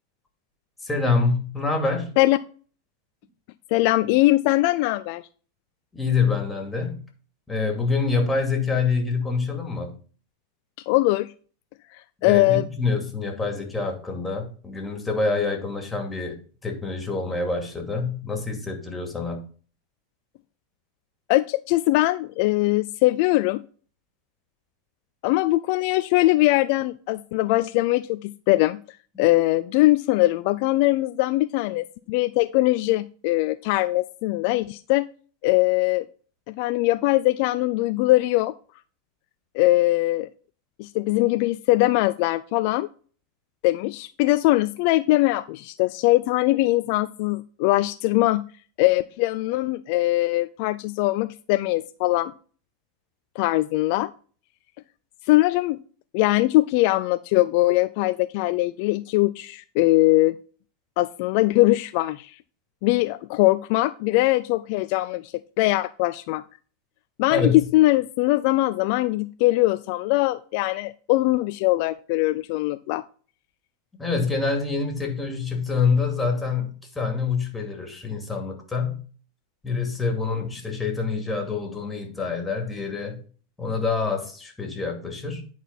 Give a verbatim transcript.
Selam, ne haber? Selam. Selam. İyiyim. Senden ne haber? İyidir benden de. Ee, bugün yapay zeka ile ilgili konuşalım mı? Olur. Ee, ne Ee, düşünüyorsun yapay zeka hakkında? Günümüzde bayağı yaygınlaşan bir teknoloji olmaya başladı. Nasıl hissettiriyor sana? Açıkçası ben e, seviyorum. Ama bu konuya şöyle bir yerden aslında başlamayı çok isterim. Ee, dün sanırım bakanlarımızdan bir tanesi bir teknoloji e, kermesinde işte e, efendim yapay zekanın duyguları yok. E, işte bizim gibi hissedemezler falan demiş. Bir de sonrasında ekleme yapmış işte şeytani bir insansızlaştırma e, planının e, parçası olmak istemeyiz falan tarzında. Sanırım yani çok iyi anlatıyor bu yapay zeka ile ilgili iki uç e, aslında görüş var. Bir korkmak, bir de çok heyecanlı bir şekilde yaklaşmak. Ben Evet. ikisinin arasında zaman zaman gidip geliyorsam da yani olumlu bir şey olarak görüyorum çoğunlukla. Evet, genelde yeni bir teknoloji çıktığında zaten iki tane uç belirir insanlıkta. Birisi bunun işte şeytan icadı olduğunu iddia eder, diğeri ona daha az şüpheci yaklaşır.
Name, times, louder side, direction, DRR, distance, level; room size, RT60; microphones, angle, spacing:
voice 1, 0.8-2.1 5.9-7.0 7.5-9.9 12.2-19.4 67.3-67.6 74.0-79.0 79.6-83.2 83.6-85.4, left 4 dB, 15° left, 2 dB, 2.4 m, -26 dB
voice 2, 3.7-5.2 10.9-11.3 12.2-12.6 21.3-23.6 25.2-28.8 29.2-35.1 35.4-36.0 36.5-38.5 39.5-40.3 40.8-42.9 43.6-48.4 48.8-52.3 53.4-54.1 55.3-55.8 56.1-60.4 61.0-62.3 62.8-66.4 67.2-73.0, left 18 dB, 60° left, 12 dB, 0.4 m, -21 dB
10.0 x 4.5 x 4.1 m, 0.41 s
hypercardioid pair, 100°, 0 cm